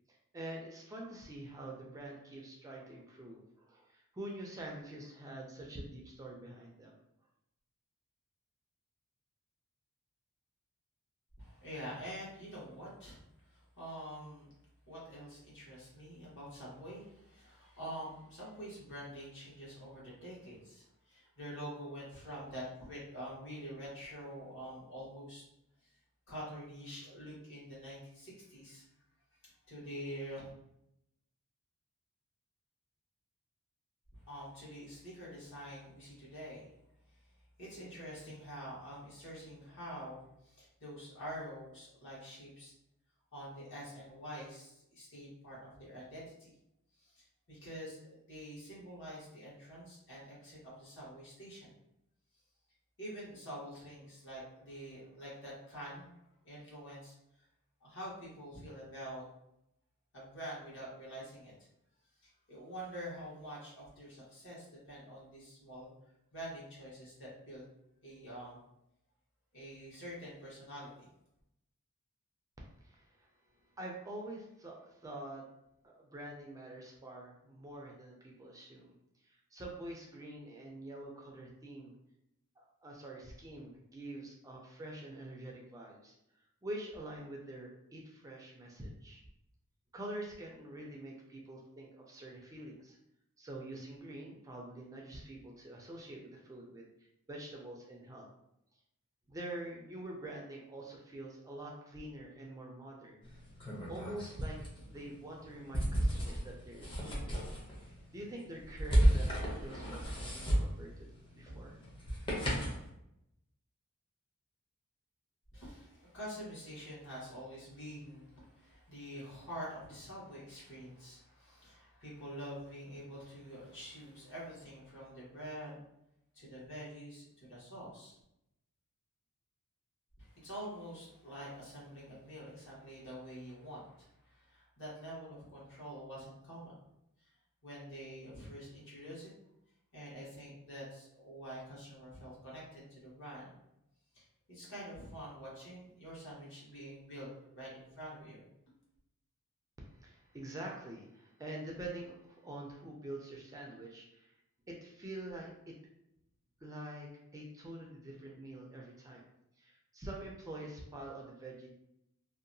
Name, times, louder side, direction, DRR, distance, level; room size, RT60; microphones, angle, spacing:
voice 1, 0.1-7.0 72.6-75.5 75.8-79.0 79.2-81.9 82.6-86.2 86.6-89.2 89.9-93.0 93.4-98.3 99.3-103.2 103.6-104.6 104.9-107.4 107.8-111.8 149.8-154.3 154.7-155.8 156.6-159.2 159.6-161.7, right 1 dB, 15° right, -1 dB, 0.4 m, -46 dB
voice 2, 11.4-14.5 14.9-25.4 25.8-25.9 26.3-28.8 29.4-30.5 34.1-36.7 37.1-37.2 37.6-42.7 43.3-46.5 47.0-51.7 53.0-56.1 56.4-57.5 57.8-59.2 60.1-61.5 62.2-65.9 66.3-67.6 68.0-68.6 69.5-71.1 115.5-125.8 126.3-128.1 130.2-136.8 137.2-137.3 137.6-139.3 139.9-143.6 144.1-148.4, equal, 55° left, -7 dB, 1.3 m, -47 dB
sound 1, 103.2-112.9, equal, 25° left, 0.7 m, -34 dB
2.7 x 2.2 x 2.6 m, 0.80 s
head